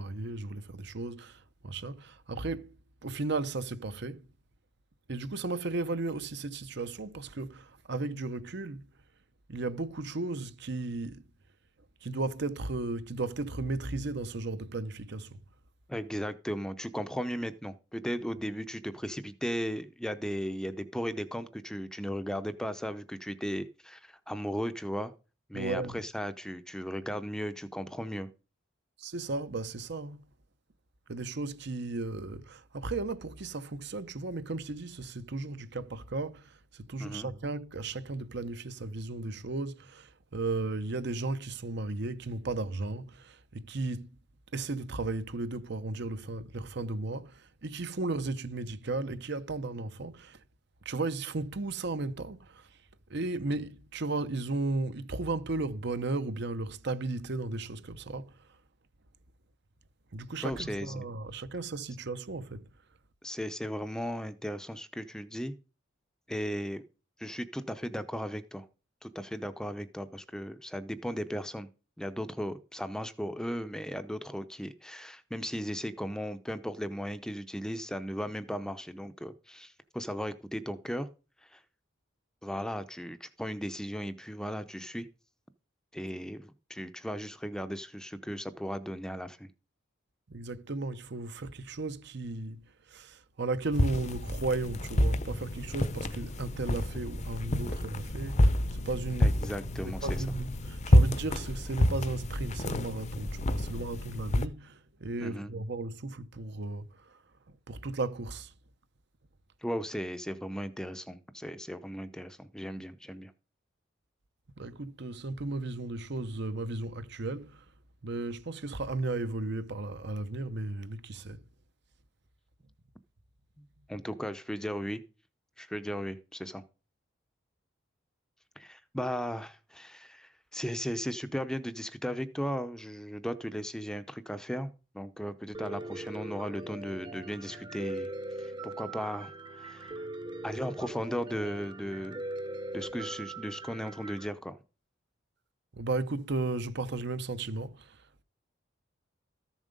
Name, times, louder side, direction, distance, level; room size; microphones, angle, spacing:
voice 1, 0.0-2.7 3.0-4.3 5.1-8.8 9.5-11.2 12.0-15.4 25.5-26.0 29.0-30.3 31.1-44.1 44.5-50.4 50.8-52.7 53.1-58.4 60.1-62.6 90.3-99.3 99.8-107.2 107.7-108.5 114.6-117.6 118.0-121.4 145.7-148.2, right 2 dB, 55° right, 0.8 m, -35 dB
voice 2, 15.9-25.1 25.5-28.3 37.0-37.3 60.4-60.9 63.2-65.5 66.3-66.8 67.2-68.7 69.0-71.7 72.0-81.1 81.4-81.6 82.4-85.1 85.9-89.5 99.2-100.2 105.2-105.5 109.6-113.3 123.9-125.0 125.6-126.6 128.6-138.1 138.4-140.1 140.4-142.2 142.7-144.6, equal, 5° left, 0.6 m, -36 dB
sound 1, 93.7-104.5, left 1 dB, 35° left, 0.8 m, -28 dB
Piano, 135.5-144.3, right 2 dB, 25° right, 0.9 m, -41 dB
14.0 x 7.3 x 5.2 m
head